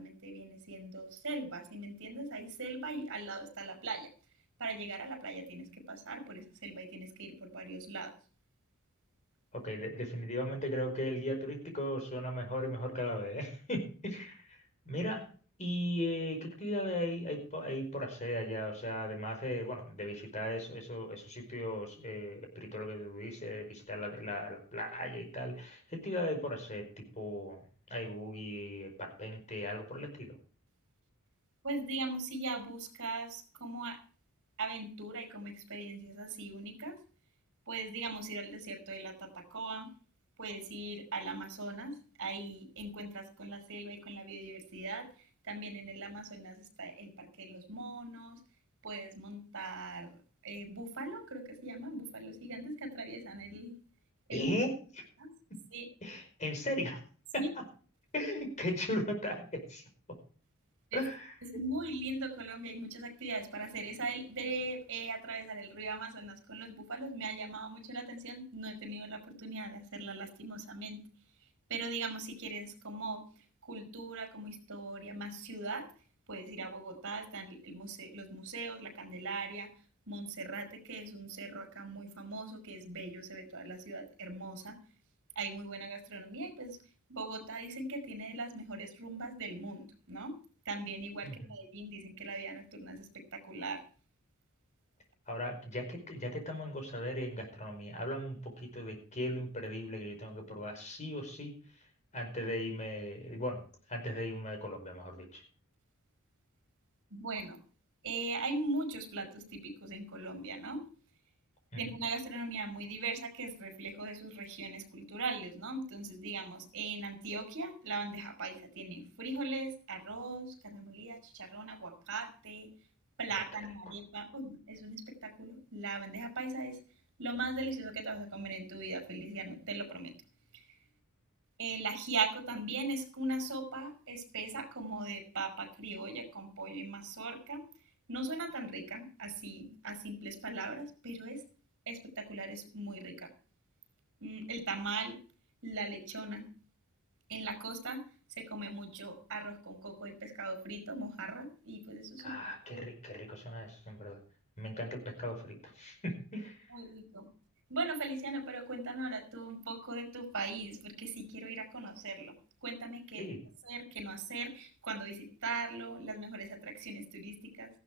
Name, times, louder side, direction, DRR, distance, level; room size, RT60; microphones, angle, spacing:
voice 1, 0.0-4.1 4.6-8.1 31.6-34.0 34.6-37.0 37.7-39.9 40.4-45.1 45.4-48.4 48.8-50.2 50.4-53.7 54.3-54.5 55.2-55.3 55.7-55.9 57.3-57.5 60.9-61.0 61.5-71.0 71.7-73.2 73.6-75.9 76.3-79.7 80.1-84.8 85.4-86.8 87.1-90.4 90.7-93.8 107.1-107.6 108.0-110.8 111.8-122.7 123.2-126.8 127.2-130.1 130.5-130.6 131.6-137.6 138.1-141.4 141.9-143.3 144.2-145.2 145.6-146.5 147.3-148.0 148.4-152.3 152.7-152.8 153.1-153.2 156.7-157.3 157.7-162.4 162.6-163.3 163.6-167.7, right 3 dB, 60° right, 7 dB, 5.3 m, -40 dB
voice 2, 9.5-14.6 14.8-15.3 15.6-27.6 27.9-30.4 54.3-55.0 56.0-57.0 57.3-57.4 58.1-59.8 60.9-61.3 91.2-91.5 95.3-101.5 102.1-103.6 103.9-105.4 152.2-154.2 154.6-156.7 163.2-163.4, left 1 dB, 35° left, 4 dB, 5.1 m, -37 dB
15.0 x 12.0 x 4.7 m, 0.41 s
head